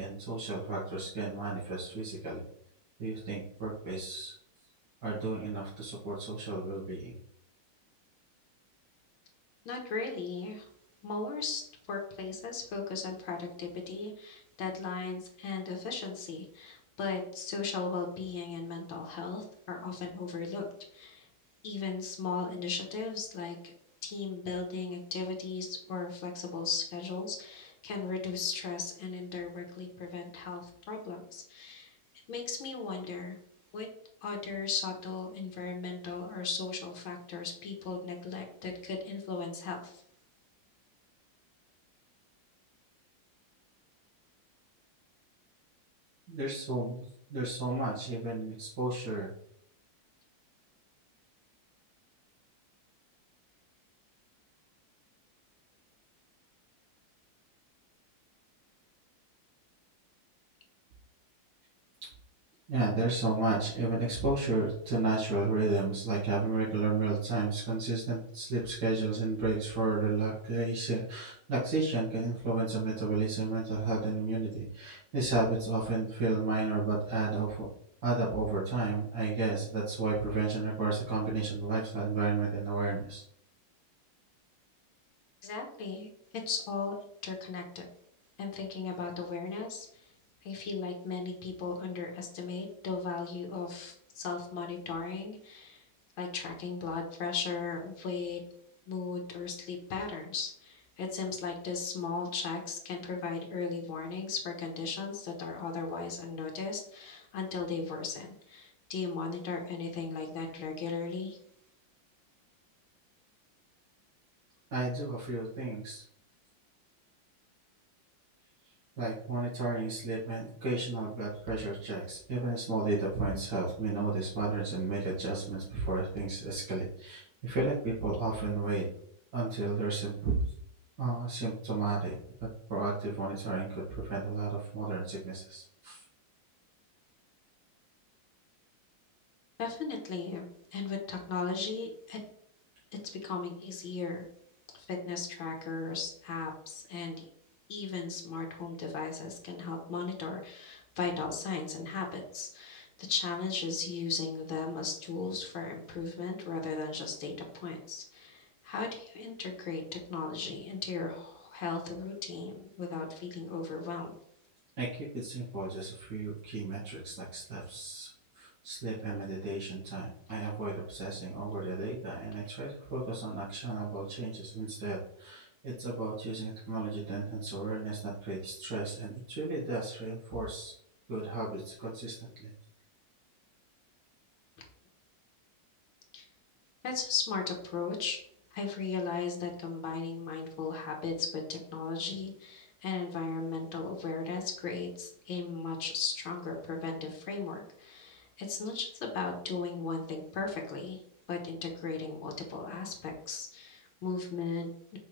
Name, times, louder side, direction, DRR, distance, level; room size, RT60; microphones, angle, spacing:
voice 1, 0.0-2.4 3.0-4.3 5.0-7.2 46.3-49.3 62.7-77.7 78.0-83.2 114.7-116.0 119.0-128.9 129.3-130.4 131.0-132.2 132.7-136.0 164.8-164.9 165.1-168.1 168.3-180.7 181.1-182.5, right 3 dB, 55° right, -8 dB, 2.2 m, -33 dB
voice 2, 9.7-10.7 11.0-11.6 11.9-20.6 20.9-21.3 21.6-23.7 24.0-32.0 32.3-33.4 33.7-33.9 34.2-40.0 85.4-86.1 86.5-87.0 87.2-87.9 88.4-89.9 90.4-95.8 96.2-98.4 98.9-111.4 139.6-140.5 140.7-142.2 143.2-144.3 144.7-147.3 147.7-164.1 186.1-186.3 186.8-188.2 188.5-201.0 201.3-205.0, left 4 dB, 85° left, 1 dB, 1.9 m, -37 dB
6.3 x 4.7 x 3.2 m, 0.69 s
omnidirectional pair, 2.2 m